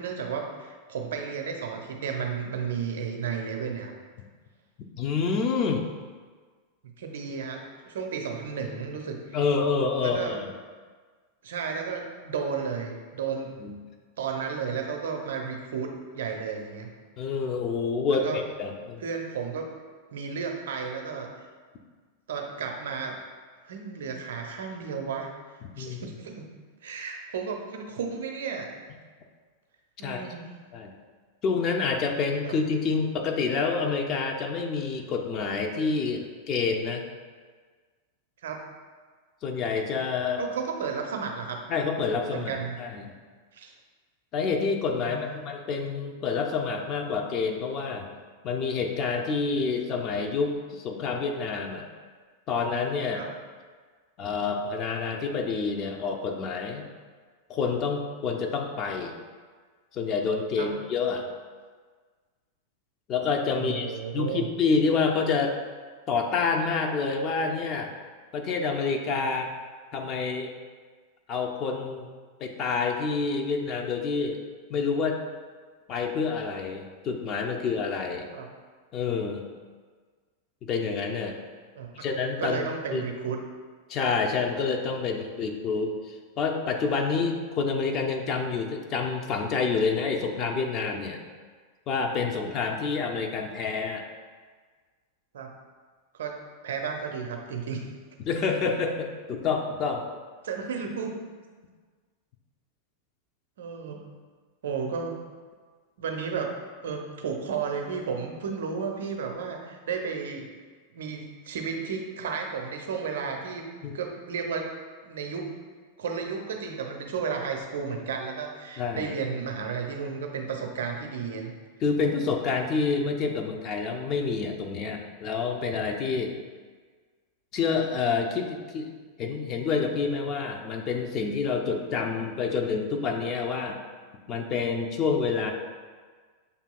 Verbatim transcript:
เนื่องจากว่าผมไปเรียนได้สองอาทิตย์เนี่ยมันมันมีไอ้ไนน์ อีเลฟเว่นเนี่ยครับอืมคดีครับช่วงปีสองพันหนึ่งรู้สึกเออเออเออแล้วก็เออใช่แล้วก็โดนเลยโดนตอนนั้นเลยแล้วเขาก็มารีครูทใหญ่เลยอย่างเงี้ยเออโอ้เวอแล้วก็ร์เทคอะเออเพื่อนผมก็มีเรื่องไปแล้วก็ตอนกลับมาเฮ้ยมันเหลือขาข้างเดียววะ อืม ผมแบบมันคุ้มไหมเนี่ยอืใช่ใช่มใช่ช่วงนั้นอาจจะเป็นคือจริงๆปกติแล้วอเมริกาจะไม่มีกฎหมายที่เกณฑ์นะครับส่วนใหญ่จะเขาเขาก็เปิดรับสมัครนะครับใช่เขาเปิดรับสเหมือนกันมัครใช่ สาเหตุที่กฎหมายมันมันเป็นเปิดรับสมัครมากกว่าเกณฑ์เพราะว่ามันมีเหตุการณ์ที่สมัยยุคสงครามเวียดนามอ่ะตอนนั้นเนี่ยครับเอ่อประธานาธิบดีเนี่ยออกกฎหมายคนต้องควรจะต้องไปส่วนใหญ่โดนเกครับณฑ์เยอะอะแล้วก็จะมีโอ้โหยุคฮิปปี้ที่ว่าเขาจะต่อต้านมากเลยว่าเนี่ยประเทศอเมริกาทำไมเอาคนไปตายที่เวียดนามโดยที่ไม่รู้ว่าไปเพื่ออะไรจุดหมายมันคืออะไรครับเออมันเป็นอย่างนั้นเนี่ยเออก็เพราะฉะนั้นตก็อนเลยต้องเป็นรีครูทใช่ใช่มันก็เลยต้องเป็นรีครูทเพราะปัจจุบันนี้คนอเมริกันยังจำอยู่จำฝังใจอยู่เลยนะไอ้สงครามเวียดนามเนี่ยว่าเป็นสงครามที่อเมริกันแพ้ ครับก็แพ้บ้างก็ดีครับจริง ถูกต้องถูกต้องๆจะไม่รู้เออโอ้ก็วันนี้แบบเออถูกคอเลยพี่ผมเพิ่งรู้ว่าพี่แบบว่าได้ไปมีชีวิตที่คล้ายผมในช่วงเวลาที่ก็เรียกว่าในยุคคนละยุคก็จริงแต่มันเป็นช่วงเวลาไฮสคูลเหมือนกันแล้วก็ใช่ได้เรียนมหาวิทยาลัยที่นู่นก็เป็นประสบการณ์ที่ดีคือเป็นประสบการณ์ที่เมื่อเทียบกับเมืองไทยแล้วไม่มีอ่ะตรงเนี้ยแล้วเป็นอะไรที่เชื่อเอ่อคิดคิดเห็นเห็นด้วยกับพี่ไหมว่ามันเป็นสิ่งที่เราจดจำไปจนถึงทุกวันนี้ว่ามันเป็นช่วงเวลา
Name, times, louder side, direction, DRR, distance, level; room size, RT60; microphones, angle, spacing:
voice 1, 0.0-3.9 7.0-9.4 10.0-10.4 11.4-13.5 14.2-16.9 18.1-18.4 19.0-19.7 20.1-21.3 22.3-23.2 23.7-25.3 25.8-26.5 26.8-28.7 30.0-30.5 32.4-32.5 38.4-38.6 40.4-41.6 42.3-42.8 43.5-43.7 45.0-45.4 53.1-53.3 60.6-60.7 63.5-64.5 78.3-78.5 81.8-81.9 82.4-83.4 95.3-95.5 96.1-96.4 96.6-97.9 100.4-101.2 103.6-104.1 104.6-105.2 106.0-106.5 106.8-110.5 110.9-113.7 113.9-114.7 115.0-115.5 116.0-121.5, right 6 dB, 60° right, 3 dB, 0.5 m, -33 dB
voice 2, 5.0-5.9 9.3-10.5 13.6-13.8 17.2-19.0 25.6-26.0 30.0-30.2 30.7-30.9 31.4-37.0 39.4-40.4 41.7-43.1 44.3-48.2 48.4-51.9 52.5-53.3 54.2-56.9 57.5-59.1 59.9-61.3 63.1-65.6 66.1-67.9 68.3-69.5 69.9-70.5 71.3-72.1 72.4-74.4 74.7-75.2 75.9-78.3 78.9-79.4 80.6-81.3 82.0-83.0 83.9-91.2 91.9-94.0 98.2-100.0 113.8-114.0 118.8-119.1 121.8-126.4 127.5-128.9 129.2-133.8 134.3-135.5, left 5 dB, 35° left, 2 dB, 0.5 m, -28 dB
6.7 x 2.8 x 2.2 m, 1.5 s
figure-of-eight pair, 90°, 0 cm